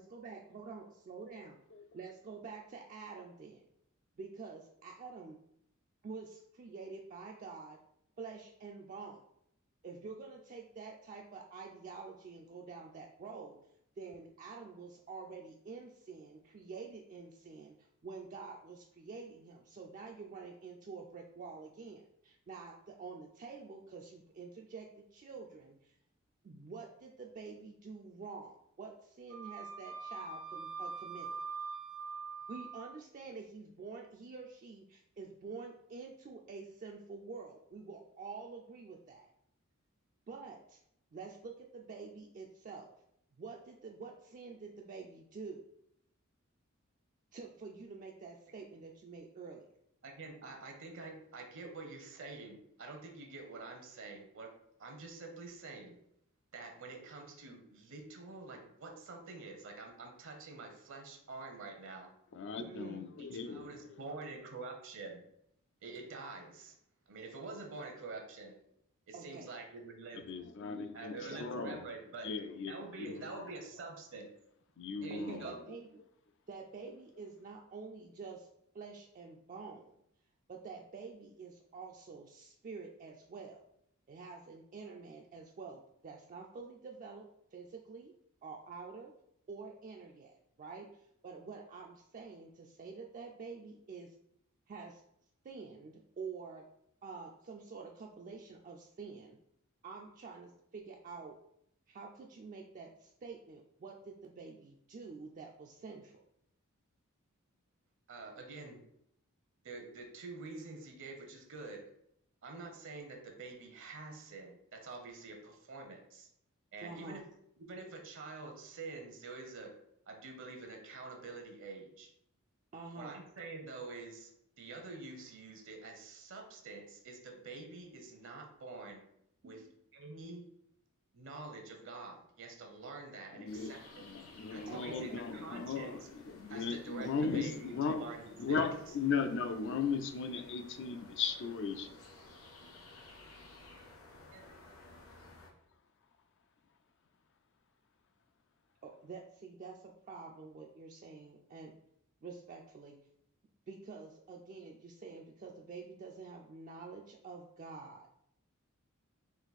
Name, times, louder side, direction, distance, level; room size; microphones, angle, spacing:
voice 1, 0.0-1.6 1.9-3.6 4.2-5.4 6.0-7.8 8.2-9.2 9.8-13.6 14.0-25.9 26.4-31.4 32.5-39.3 40.3-40.8 41.1-42.9 43.4-45.6 47.3-49.7 62.6-63.1 69.1-69.5 71.2-71.4 75.1-75.9 76.5-78.5 78.7-79.9 80.5-83.6 84.1-88.1 88.4-89.1 89.5-94.2 94.7-95.0 95.4-96.6 97.0-99.4 99.8-101.3 101.9-106.2 116.8-117.2 122.7-123.2 129.4-129.7 134.7-135.2 137.0-137.1 148.8-151.7 152.2-153.0 153.7-158.1, right 4 dB, 40° right, 0.3 m, -48 dB
Wind instrument woodwind instrument, 29.3-32.9, right 5 dB, 85° right, 1.1 m, -43 dB
voice 2, 50.0-54.5 54.8-56.0 56.5-62.1 63.2-65.3 65.8-66.7 67.1-68.6 69.1-70.2 70.9-72.3 72.7-74.3 75.0-75.6 108.1-108.8 109.6-111.8 112.4-116.3 116.7-117.2 117.6-119.7 120.1-122.1 122.9-124.3 124.6-129.0 129.4-129.7 129.9-130.5 131.1-133.8 134.5-135.9 136.5-137.1 137.3-138.7 144.3-144.4, right 3 dB, 65° right, 0.7 m, -47 dB
voice 3, 62.3-64.0 70.1-71.9 72.2-73.6 74.8-75.8 133.3-138.1 138.4-142.1, left 5 dB, 60° left, 0.4 m, -37 dB
sound 1, 133.5-145.5, left 2 dB, 80° left, 0.9 m, -56 dB
4.0 x 2.5 x 4.0 m
head